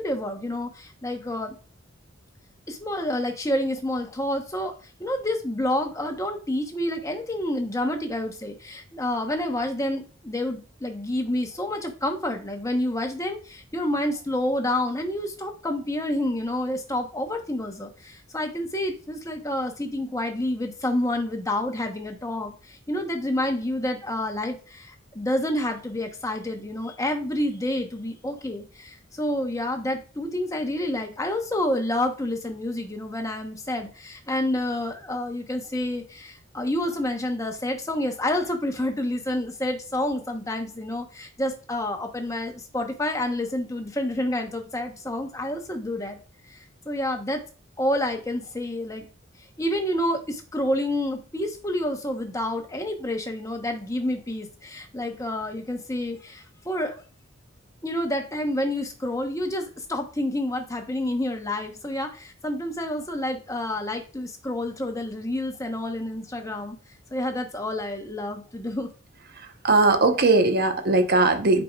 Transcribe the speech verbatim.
they work, you know, like uh, small uh, like sharing small thoughts. So you know, this blog uh, don't teach me like anything dramatic, I would say. Uh, when I watch them, they would like give me so much of comfort. Like when you watch them, your mind slow down and you stop comparing, you know, you stop overthink also. So I can say it feels like uh, sitting quietly with someone without having a talk, you know, that remind you that uh, life doesn't have to be excited, you know, every day to be okay. So yeah, that two things I really like. I also love to listen music, you know, when I'm sad. And uh, uh, you can say, uh, you also mentioned the sad song. Yes, I also prefer to listen sad songs sometimes, you know, just uh, open my Spotify and listen to different different kinds of sad songs. I also do that. So yeah, that's all I can say. Like even, you know, scrolling peacefully also without any pressure, you know, that give me peace. Like uh, you can say, for you know, that time when you scroll, you just stop thinking what's happening in your life. So yeah, sometimes I also like uh, like to scroll through the reels and all in Instagram. So yeah, that's all I love to do. Uh, okay, yeah, like uh, the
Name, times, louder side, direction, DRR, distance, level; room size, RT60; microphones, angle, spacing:
voice 1, 0.0-1.6 2.7-4.7 5.0-46.2 46.5-46.6 46.8-47.4 47.8-49.1 49.6-57.0 57.8-66.8 67.1-68.9, left 1 dB, 15° left, 4 dB, 0.9 m, -28 dB
voice 2, 69.3-71.6, right 3 dB, 50° right, 6 dB, 0.9 m, -20 dB
7.5 x 5.3 x 2.3 m, 0.37 s
head